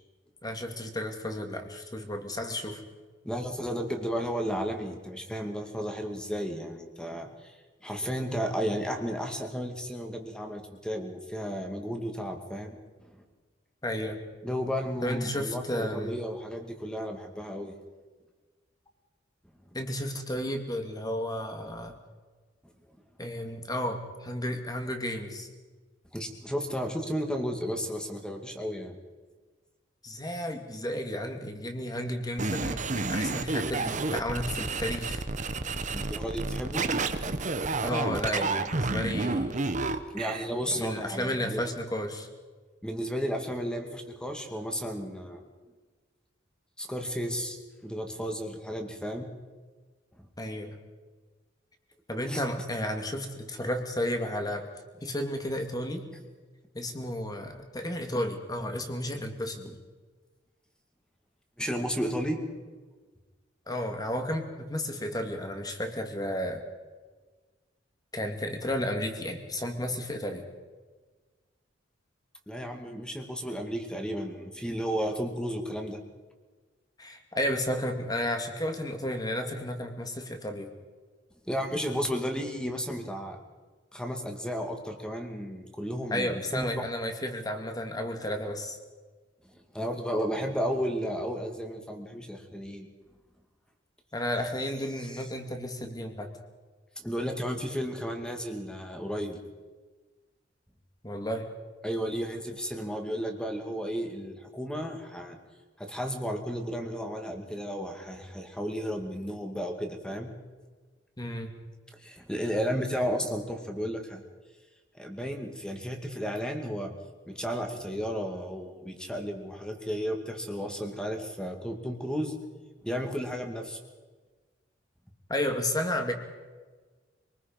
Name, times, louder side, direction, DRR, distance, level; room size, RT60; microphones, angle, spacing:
voice 1, 0.4-2.8 13.8-14.2 15.0-16.1 19.7-21.9 23.2-25.5 30.0-35.2 37.8-39.6 40.7-42.3 50.4-50.8 52.1-54.7 55.0-56.0 56.7-59.8 63.7-66.6 68.1-70.4 77.0-80.7 86.1-88.8 94.1-96.3 101.0-101.5 111.2-111.6 125.3-126.1, left 1 dB, 20° left, 5 dB, 2.4 m, -32 dB
voice 2, 3.2-7.5 7.8-13.2 14.4-17.7 26.1-29.0 35.9-36.9 40.1-41.6 42.8-45.4 46.8-49.3 50.2-50.3 52.2-52.4 56.1-56.2 61.6-62.4 72.5-76.0 81.4-83.4 83.9-86.7 89.5-92.9 97.0-99.4 101.8-105.4 105.8-110.3 111.9-114.2 114.9-116.9 117.3-122.3 122.8-123.8, equal, 5° left, 4 dB, 2.3 m, -33 dB
sound 1, 32.4-40.4, right 3 dB, 40° right, 1.2 m, -30 dB
26.0 x 20.0 x 5.4 m, 1.4 s
head